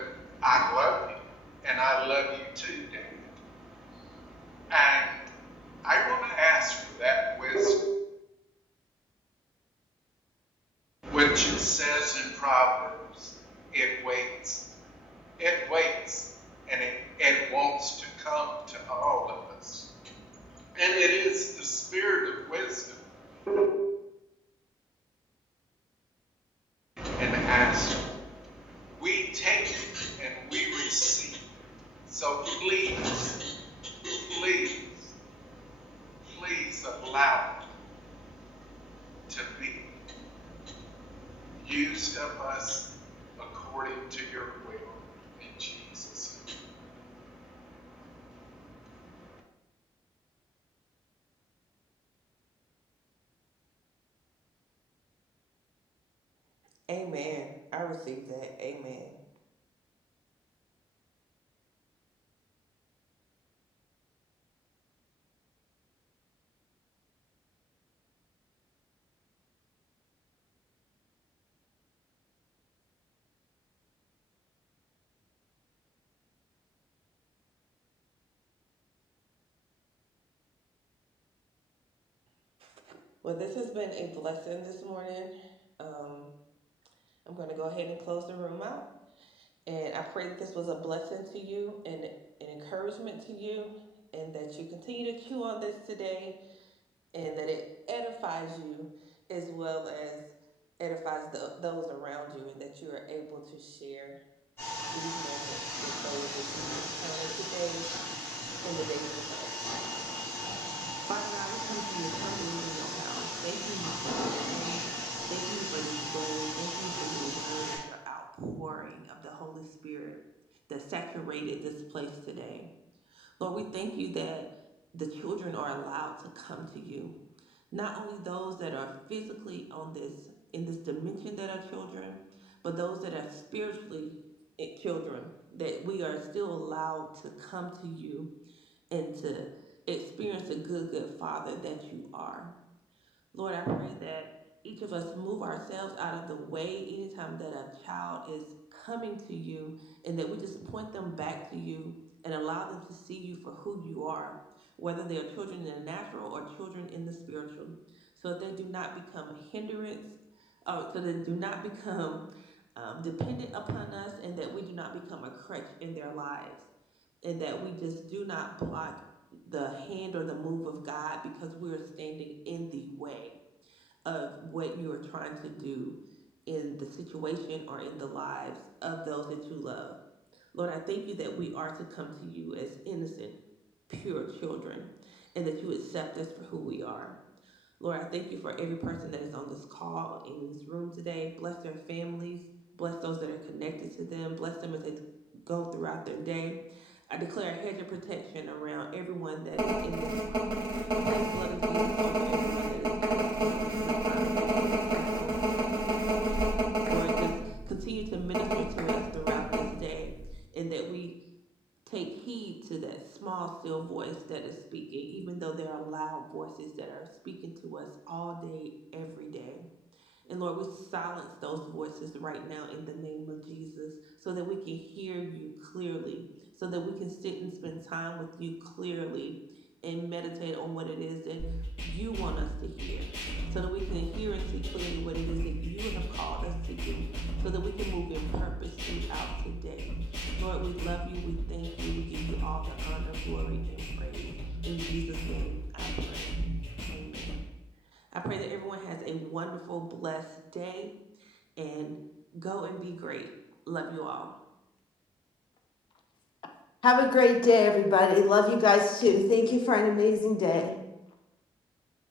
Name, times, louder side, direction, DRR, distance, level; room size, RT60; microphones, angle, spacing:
voice 1, 0.0-7.7 11.0-15.1 15.4-23.7 27.0-47.3 47.7-48.1, right 1 dB, 5° right, -2 dB, 0.7 m, -31 dB
voice 2, 56.9-59.2 82.6-82.9 83.2-86.3 87.3-88.8 89.2-93.8 94.1-96.7 97.1-100.2 100.8-104.2 104.8-107.9 108.6-109.5 109.8-110.4 111.0-114.8 115.3-120.2 120.7-122.7 123.1-124.5 124.9-127.1 127.5-130.3 130.5-134.1 134.6-142.6 143.3-144.3 144.6-148.4 148.7-151.9 152.2-160.0 160.4-166.5 167.2-168.9 169.5-173.3 173.6-175.9 176.5-180.0 180.3-183.3 183.9-187.2 187.4-192.4 192.8-194.9 195.5-206.0 206.2-206.5 206.9-211.1 211.9-226.3 226.6-246.3 246.9-247.4 247.9-250.9 251.2-252.0 252.3-253.3 253.7-254.4, right 4 dB, 85° right, 5 dB, 0.4 m, -38 dB
sound 1, 104.6-117.8, equal, 25° left, 1.0 m, -36 dB
sound 2, 199.5-207.3 207.6-207.7 208.3-210.0 210.3-210.4, right 1 dB, 50° right, 0.8 m, -29 dB
sound 3, 231.4-247.4, right 1 dB, 75° left, 1.3 m, -35 dB
voice 3, 256.8-260.8, left 4 dB, 60° left, 5 dB, 0.4 m, -23 dB
3.0 x 2.7 x 3.2 m, 0.89 s
wide cardioid pair, 110°, 9 cm